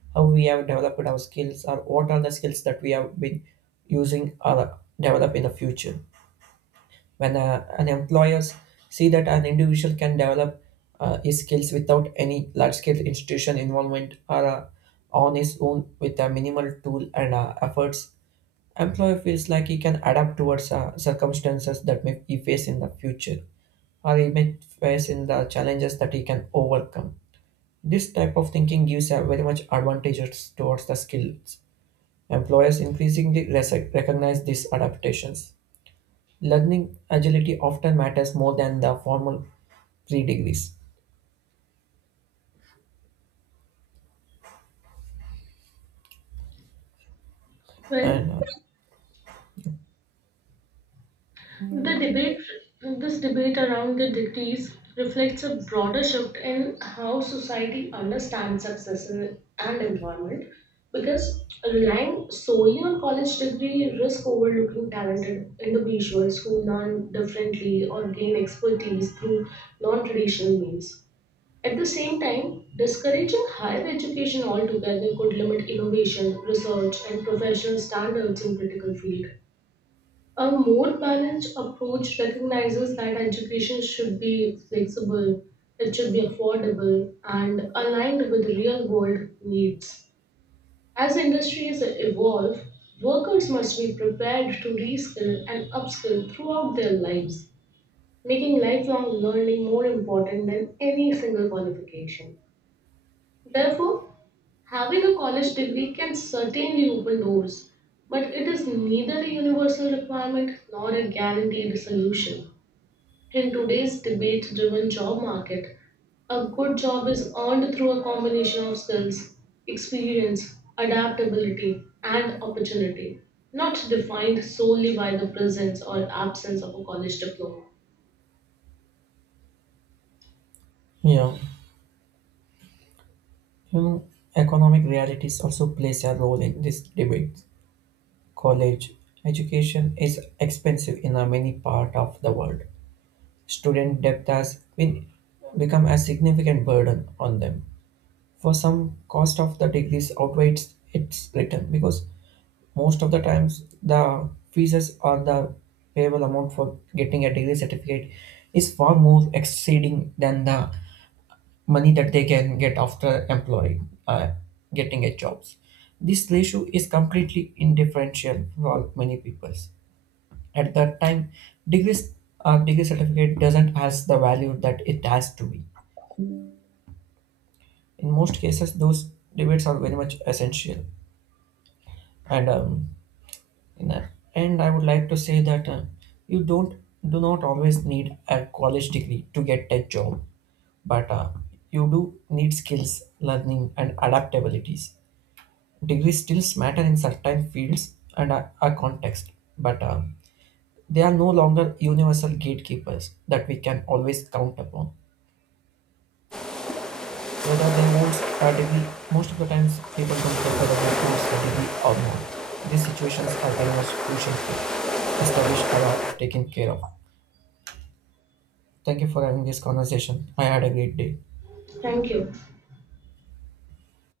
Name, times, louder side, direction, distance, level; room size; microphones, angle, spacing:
voice 1, 0.1-3.4 3.9-6.0 7.2-8.6 8.9-10.6 11.0-14.6 15.1-18.1 18.8-23.4 24.0-27.1 27.8-31.6 32.3-35.4 36.4-39.4 40.1-40.7 44.4-44.6 47.8-48.6 49.3-49.8 51.6-52.3 58.5-58.6 131.0-131.6 133.7-134.0 134.3-137.3 138.4-138.9 139.2-142.6 143.5-145.0 145.4-147.6 148.4-150.7 150.9-152.0 152.8-155.5 156.0-161.1 161.7-164.3 164.7-169.7 170.5-172.1 172.4-175.6 176.0-176.6 178.0-180.8 182.3-182.9 183.3-183.4 183.8-184.1 184.3-185.9 186.3-190.2 190.9-191.3 191.7-194.9 195.8-199.2 199.6-200.1 200.9-204.9 207.4-212.3 212.6-214.6 215.2-216.9 217.7-217.8 218.8-221.2, right 10 dB, 90° right, 0.6 m, -23 dB
voice 2, 47.9-48.2 51.4-60.5 60.9-71.0 71.6-79.3 80.4-85.4 85.8-90.0 91.0-92.7 93.0-97.4 98.2-102.3 103.5-104.1 104.7-107.7 108.1-112.4 113.3-115.7 116.3-119.3 119.7-120.5 120.8-123.1 123.5-127.6 221.5-222.5, right 3 dB, 15° right, 3.9 m, -25 dB
sound 1, 206.3-216.1, equal, 5° left, 1.2 m, -29 dB
9.9 x 7.3 x 2.6 m
cardioid pair, 170°, 17 cm